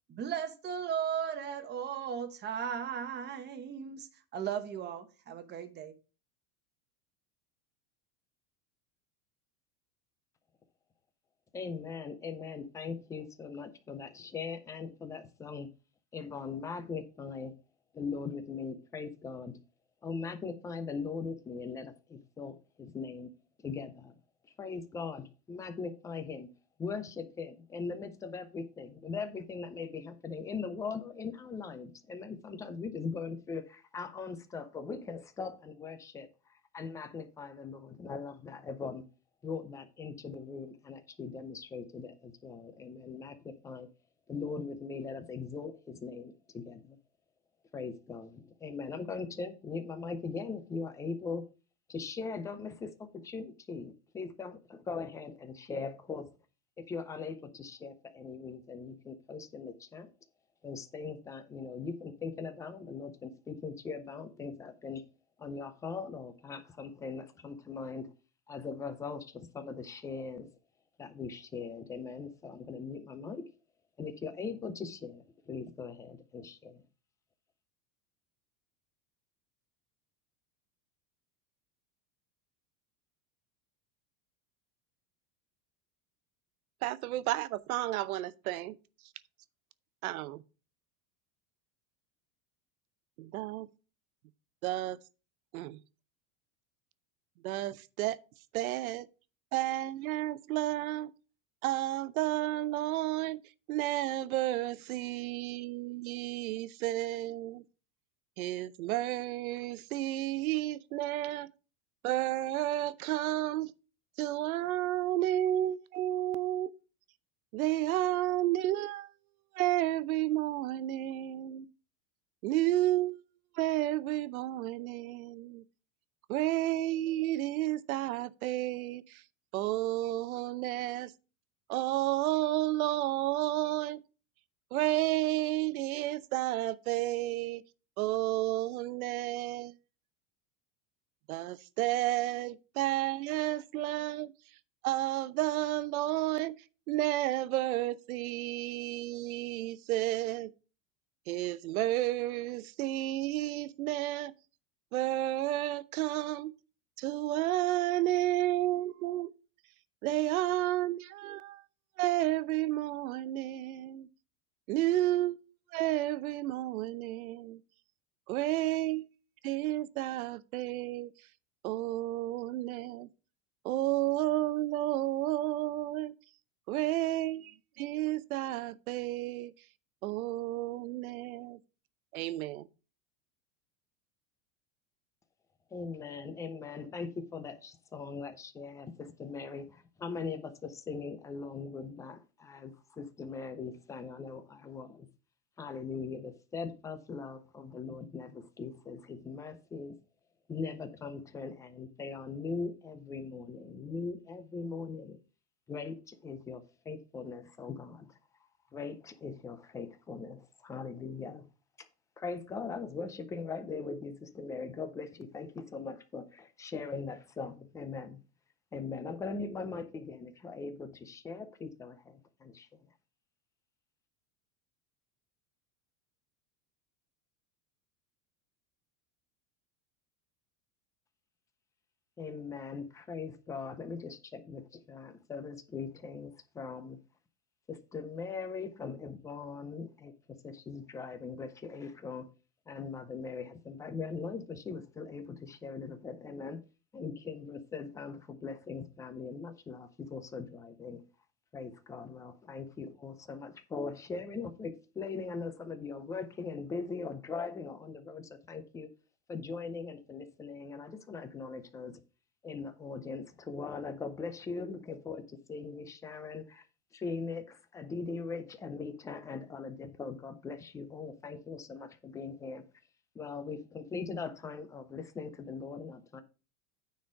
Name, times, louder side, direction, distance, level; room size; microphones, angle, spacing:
voice 1, 0.1-5.9, right 8 dB, 25° right, 1.0 m, -36 dB
voice 2, 11.5-15.7 16.1-17.5 17.9-19.6 20.0-23.3 23.6-24.2 24.6-26.5 26.8-39.0 39.4-43.9 44.3-47.0 47.7-51.4 51.9-56.3 56.8-60.1 60.6-65.0 65.4-68.1 68.5-70.5 71.0-73.5 74.0-76.8 185.7-195.1 195.6-199.9 200.5-205.2 205.7-208.1 208.7-211.5 211.8-211.9 212.2-218.2 218.7-222.7 232.2-237.0 237.7-242.3 242.7-246.6 246.9-251.0 251.5-258.9 259.3-262.0 262.4-266.6 266.9-272.6 273.2-276.2, left 5 dB, 10° left, 0.4 m, -40 dB
voice 3, 86.8-88.8 90.0-90.4 93.2-93.7 94.6-95.0 95.5-95.8 97.4-98.2 98.5-99.1 99.5-101.1 101.6-103.4 103.7-107.6 108.4-111.5 112.0-113.7 114.2-116.7 117.5-119.1 119.5-121.7 122.4-123.2 123.5-125.6 126.3-129.2 129.5-131.1 131.7-134.0 134.7-137.6 138.0-139.7 141.3-144.3 144.8-146.5 146.9-150.5 151.3-154.3 154.9-156.5 157.0-159.3 160.0-161.6 162.0-164.1 164.7-165.4 165.7-167.6 168.3-169.1 169.4-171.1 171.6-173.1 173.6-176.1 176.7-179.5 180.0-181.6 182.1-182.7, right 15 dB, 85° right, 0.8 m, -31 dB
9.4 x 4.3 x 5.1 m
supercardioid pair, 150°, 42 cm